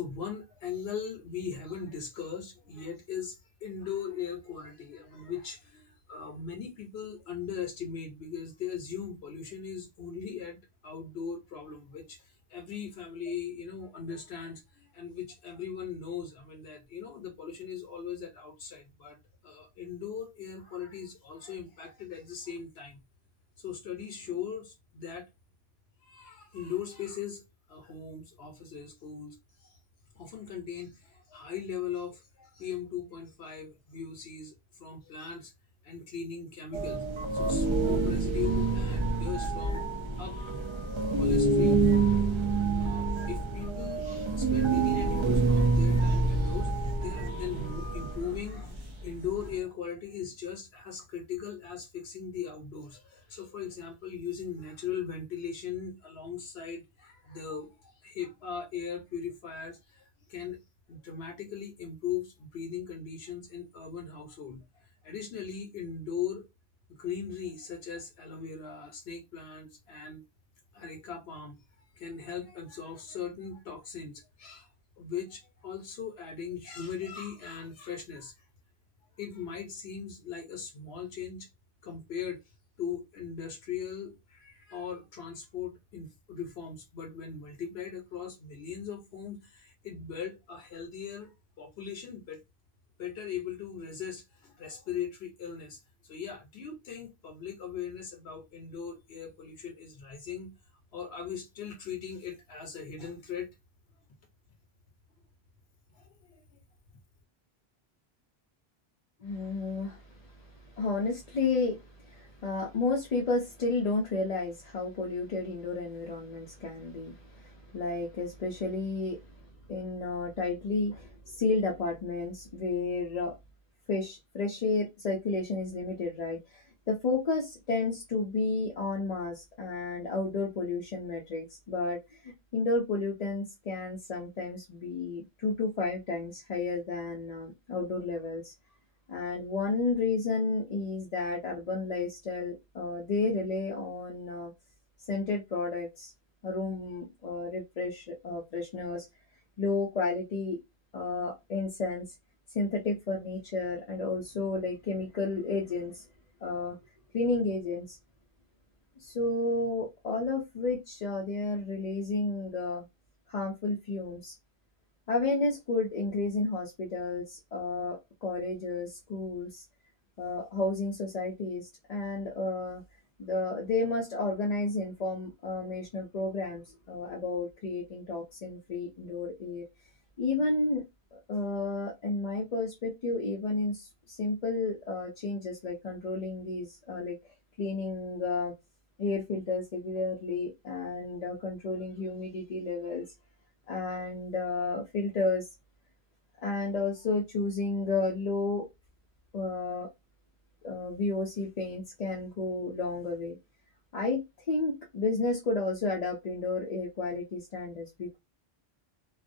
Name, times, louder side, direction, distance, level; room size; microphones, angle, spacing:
voice 1, 0.0-3.4 3.6-10.6 10.8-12.2 12.5-19.2 19.4-23.0 23.6-25.3 26.0-29.4 29.6-29.8 30.1-34.5 34.8-35.5 35.8-37.1 37.3-39.9 40.2-40.4 40.7-41.8 42.7-60.6 60.9-66.4 66.9-70.2 70.7-71.6 72.0-74.7 75.0-78.3 79.2-81.5 81.8-82.4 82.8-92.4 93.0-100.5 100.9-103.5 105.9-106.6, left 7 dB, 80° left, 0.9 m, -39 dB
sound 1, 36.7-49.6, right 3 dB, 50° right, 0.3 m, -27 dB
voice 2, 109.2-110.0 110.8-111.8 112.1-119.2 119.7-123.4 123.9-132.0 132.2-138.5 139.1-144.5 145.1-146.1 146.4-149.1 149.6-150.6 150.9-152.1 152.5-156.0 156.4-156.8 157.1-158.0 159.0-162.8 163.3-164.3 165.1-169.6 170.2-172.8 173.2-179.6 180.2-180.8 181.1-187.2 187.6-188.5 189.0-193.0 193.7-195.5 196.4-198.7 199.3-199.9 200.6-203.4 203.9-204.2 204.5-208.2, left 3 dB, 50° left, 0.5 m, -32 dB
2.4 x 2.0 x 2.5 m
omnidirectional pair, 1.1 m